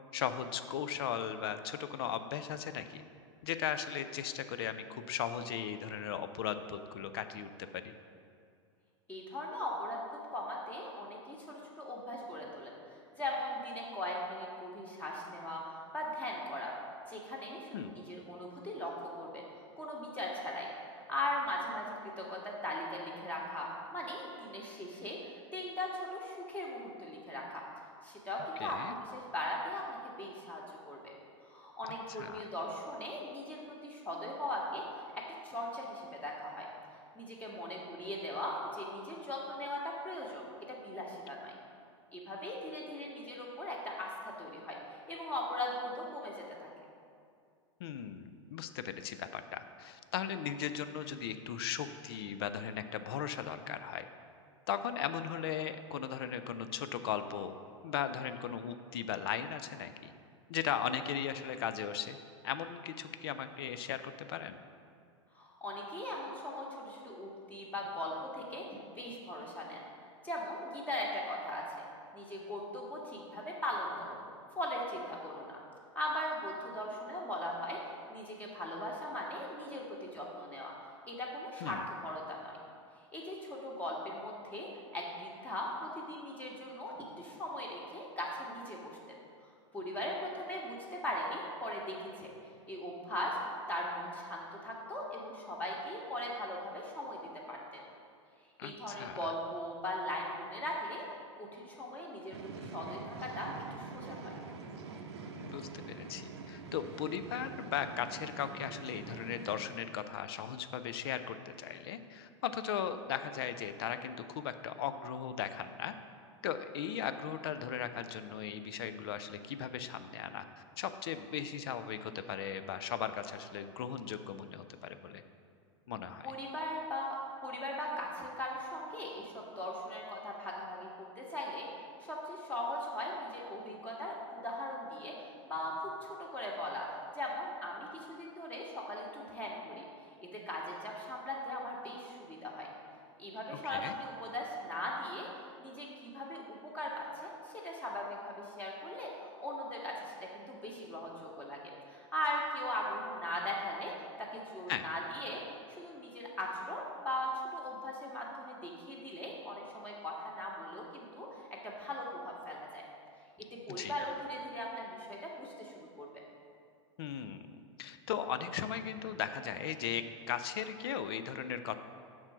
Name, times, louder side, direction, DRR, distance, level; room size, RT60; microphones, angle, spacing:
voice 1, 0.1-3.0 3.4-7.9 17.7-18.0 28.6-29.0 32.2-32.5 47.8-54.1 54.7-57.6 57.8-60.1 60.5-62.2 62.4-64.0 64.3-64.6 81.6-81.8 98.6-99.3 105.4-115.9 116.4-120.5 120.8-125.2 125.9-126.3 143.7-144.0 154.7-154.9 163.7-163.9 167.0-171.8, left 9 dB, 50° left, 11 dB, 0.4 m, -37 dB
voice 2, 9.1-10.0 10.3-12.7 13.2-15.6 15.9-16.7 17.1-19.4 19.8-23.7 23.9-25.2 25.5-27.6 28.0-31.1 31.5-34.8 35.1-36.7 37.1-41.5 42.1-46.7 65.3-68.7 69.0-69.8 70.2-71.8 72.1-74.2 74.6-75.6 75.9-77.8 78.1-80.7 81.1-82.6 83.1-89.0 89.7-92.3 92.7-93.4 93.7-97.2 97.5-97.8 98.6-101.1 101.4-104.4 126.2-127.2 127.4-131.7 132.0-135.1 135.4-136.9 137.1-139.8 140.3-142.7 143.2-145.3 145.6-153.9 154.3-155.4 155.7-162.8 163.4-166.2, left 1 dB, 10° left, -3 dB, 1.1 m, -39 dB
sound 1, 102.3-109.6, right 4 dB, 60° right, 0.7 m, -45 dB
6.1 x 4.3 x 6.0 m, 2.3 s
figure-of-eight pair, 90°, 16 cm